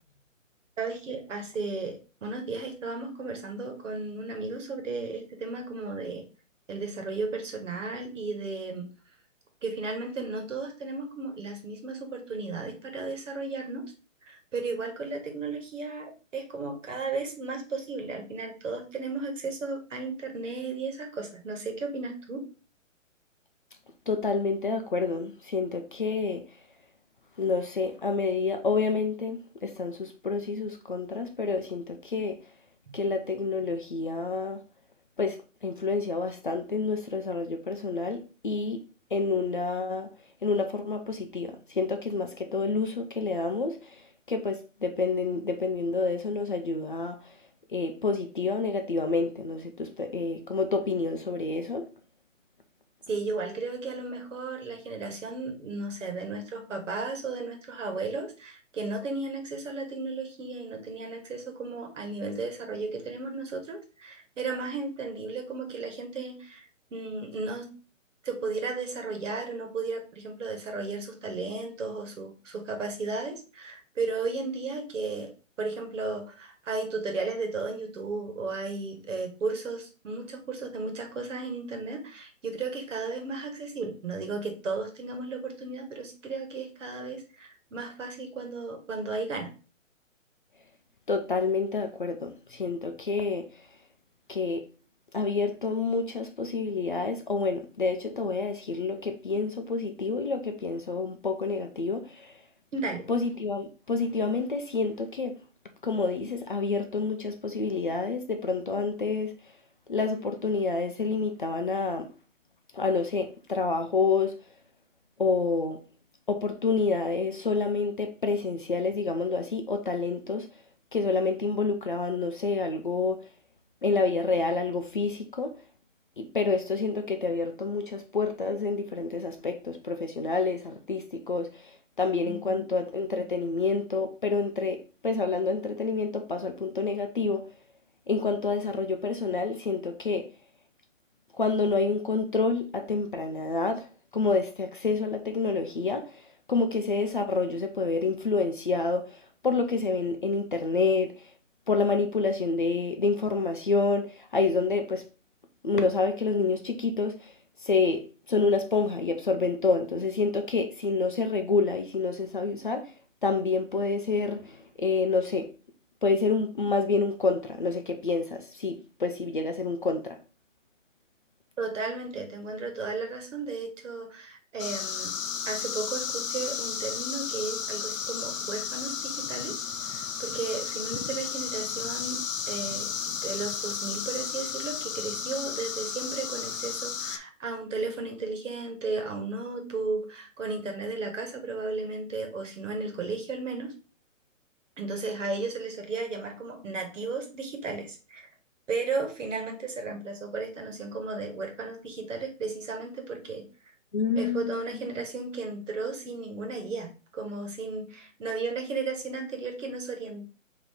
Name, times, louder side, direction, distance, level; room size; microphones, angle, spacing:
voice 1, 0.8-6.2 6.7-8.9 9.6-13.8 14.3-22.4 32.9-33.0 53.1-66.6 66.9-67.7 68.2-75.3 75.6-89.5 102.7-103.0 132.2-132.6 171.6-175.1 175.5-193.7 194.8-198.3 198.7-203.4 204.1-210.3, right 3 dB, 65° right, 1.3 m, -34 dB
voice 2, 24.1-26.5 27.4-32.4 32.9-34.6 35.2-38.8 39.1-40.1 40.4-44.0 44.3-47.2 47.7-51.9 91.1-93.5 94.3-94.7 95.1-102.3 103.1-105.4 105.8-109.4 109.9-112.1 112.7-114.4 115.2-115.8 116.3-120.5 120.9-123.2 123.8-125.6 126.2-131.7 132.0-137.5 138.1-140.3 141.4-143.9 144.1-151.3 151.7-155.1 155.6-157.3 157.6-162.9 163.2-165.5 166.0-170.2 203.9-204.6, left 4 dB, 40° left, 0.4 m, -28 dB
sound 1, 174.6-187.2, left 7 dB, 75° left, 0.7 m, -33 dB
3.6 x 2.9 x 4.1 m
hypercardioid pair, 160°, 39 cm